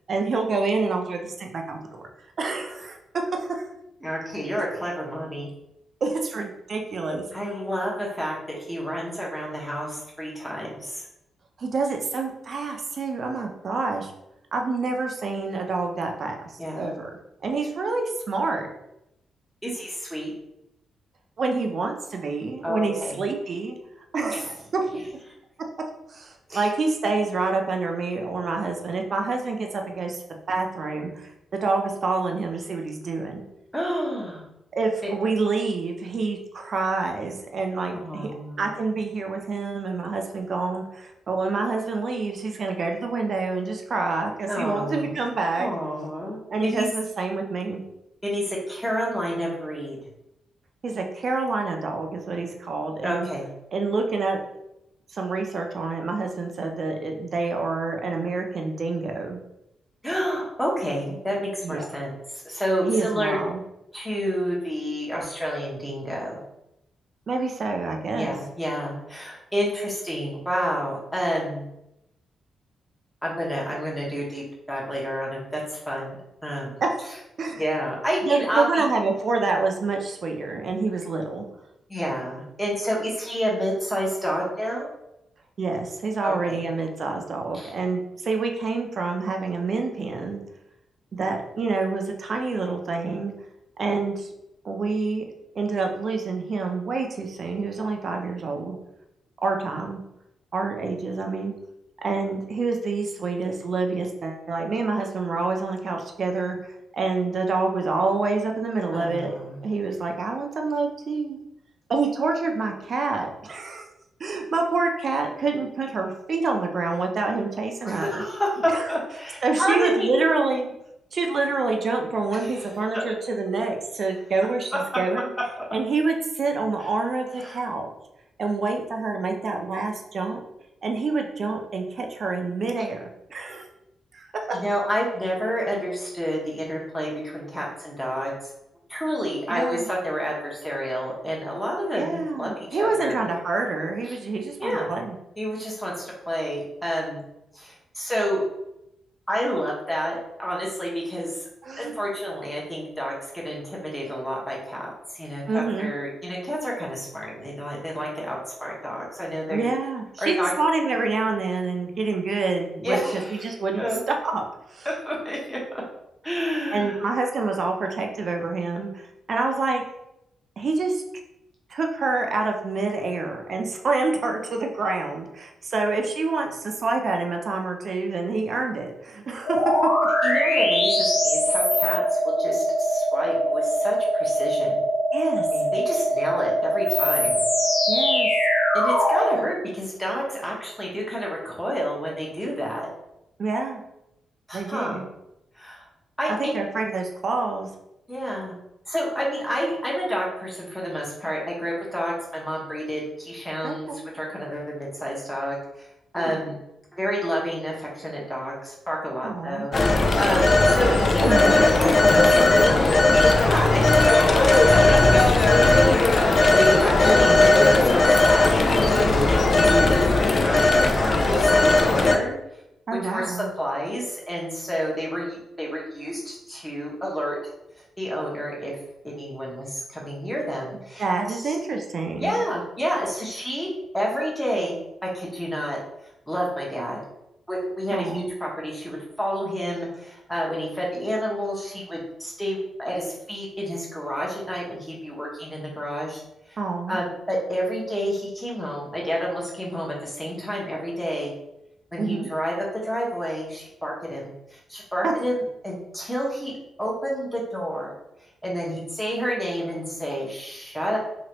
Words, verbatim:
And he'll go in and I'll throw the stick back out the door. Okay, you're a clever mommy. It's ridiculous. I love the fact that he runs around the house three times. He does it so fast, too. Oh, my gosh. I've never seen a dog that fast, yeah. ever. And he's really smart. Is he sweet? When he wants to be. Oh, when okay. he's sleepy. Like, he stays right up under me or my husband. If my husband gets up and goes to the bathroom, the dog is following him to see what he's doing. If we leave, he cries, and like he, I can be here with him and my husband gone, but when my husband leaves, he's going to go to the window and just cry because he wants him to come back. Aww. And he does the same with me. And he's a Carolina breed. He's a Carolina dog is what he's called. And, okay. And looking at some research on it, my husband said that it, they are an American dingo. Okay, that makes more yeah. sense. So he similar to the Australian dingo. Maybe so, I guess. Yeah, yeah. Interesting. Wow. Um, I'm gonna I'm gonna do a deep dive later on it. That's fun. Um, yeah. I the one I had before that was much sweeter, and he was little. Yeah. And so, is he a mid-sized dog now? Yes, he's already okay. a mid-sized dog. And see, we came from having a min pin that, you know, was a tiny little thing, and we ended up losing him way too soon. He was only five years old, our time, our ages, I mean. And he was the sweetest, loveliest thing. Like, me and my husband were always on the couch together, and the dog was always up in the middle of it. He was like, I want some love too. But he tortured my cat. My poor cat couldn't put her feet on the ground without him chasing her. So she would literally, she'd literally jump from one piece of furniture to the next to go where she's going. And he would sit on the arm of the couch and wait for her to make that last jump. And he would jump and catch her in midair. Now, I've never understood the interplay between cats and dogs. Truly, I always thought they were adversarial, and a lot of them yeah. love each other. He wasn't trying to hurt her. He was. He just wanted yeah. to play. He was just wants to play. Um, so I love that, honestly, because unfortunately, I think dogs get intimidated a lot by cats. You know, cats mm-hmm. are. You know, cats are kind of smart. They like they like to outsmart dogs. I know they're. Yeah, she would spot him every now and then and get him good, yeah. because he just wouldn't yeah. stop. yeah. And my husband was all protective over him. And I was like, he just took her out of midair and slammed her to the ground. So if she wants to swipe at him a time or two, then he earned it. You know what amazes me is how cats will just swipe with such precision. Yes. I mean, they just nail it every time. Yes. And it's gotta hurt because dogs actually do kind of recoil when they do that. Yeah, they huh. do. I, I think they're afraid of those claws. Yeah. So, I mean, I, I'm a dog person for the most part. I grew up with dogs. My mom breeded Keeshonds, which are kind of the mid-sized dog. Um, very loving, affectionate dogs. Bark a lot, though. Which were supplies, and so they were they were used to alert the owner if anyone was coming near them. That is interesting. Yeah, yeah. So she every day, I kid you not, loved my dad. When we had a huge property, she would follow him uh, when he fed the animals. She would stay at his feet in his garage at night when he'd be working in the garage. Oh. Um, but every day he came home, my dad almost came home at the same time every day. When he'd drive up the driveway, she'd bark at him. She'd bark at him until he opened the door. And then he'd say her name and say, shut up.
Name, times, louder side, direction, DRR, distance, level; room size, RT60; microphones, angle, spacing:
voice 1, 0.1-2.0 2.4-3.7 6.0-7.3 11.6-14.1 14.5-16.4 16.8-17.1 17.4-18.7 21.4-23.8 24.1-24.8 26.1-30.2 30.5-33.4 34.7-38.3 38.6-45.7 46.5-47.8 50.8-53.3 53.7-54.4 55.1-59.4 61.6-61.8 62.8-63.6 67.3-68.3 76.8-77.1 77.4-77.6 78.3-81.5 85.6-90.4 91.1-93.3 93.8-94.3 94.6-95.2 95.5-98.8 99.4-100.0 100.5-101.5 102.0-109.3 109.6-111.4 111.9-113.8 114.2-118.2 118.7-118.8 119.4-120.7 121.1-125.3 125.7-127.9 128.4-130.4 130.8-133.7 134.1-134.6 139.5-139.9 141.9-145.2 151.6-152.0 155.5-155.9 159.5-163.0 163.3-164.4 164.7-164.9 166.7-169.8 170.6-171.0 171.7-180.0 185.1-185.5 187.9-188.3 193.4-193.8 194.5-195.1 196.3-197.7 203.6-204.1 206.2-206.4 209.2-209.7 211.2-212.9 222.9-223.5 231.0-232.4 237.9-238.3 246.6-247.0 252.0-252.3 255.0-255.1, right 3 dB, 55° right, 3 dB, 0.5 m, -27 dB
voice 2, 4.0-5.5 7.3-11.1 16.6-16.9 19.6-20.3 22.6-23.2 24.3-24.5 26.5-26.7 33.7-34.4 35.0-35.1 37.9-38.7 44.5-45.2 45.6-46.9 48.2-50.0 53.0-53.5 60.0-63.4 63.9-66.4 68.1-71.6 73.2-76.8 77.6-78.8 81.9-84.9 86.2-86.6 87.5-87.7 108.9-109.6 117.8-120.1 122.4-123.0 126.8-126.9 127.4-127.6 134.5-138.5 138.9-143.2 144.0-144.2 144.6-144.9 145.4-147.2 147.5-148.4 149.3-151.5 151.8-159.7 160.2-160.5 162.8-163.5 163.7-164.0 164.8-165.8 166.2-167.0 180.2-184.8 185.4-187.4 188.7-192.9 194.5-195.0 195.5-195.9 196.2-196.5 198.1-198.6 198.9-205.9 206.1-206.6 206.9-209.7 210.2-211.0 211.2-211.5 213.2-222.3 223.0-227.5 228.0-228.7 229.0-231.5 232.2-235.8 236.3-237.0 237.5-246.2 246.5-246.6 246.9-251.3 251.9-256.5 256.8-257.9 258.4-261.0, equal, 5° left, -4 dB, 1.1 m, -29 dB
sound 1, 179.5-189.4, equal, 80° left, 0.8 m, -22 dB
Telephone, 209.7-222.2, left 2 dB, 45° left, 0.3 m, -17 dB
3.0 x 2.5 x 3.0 m, 0.85 s
cardioid pair, 85°, 0 cm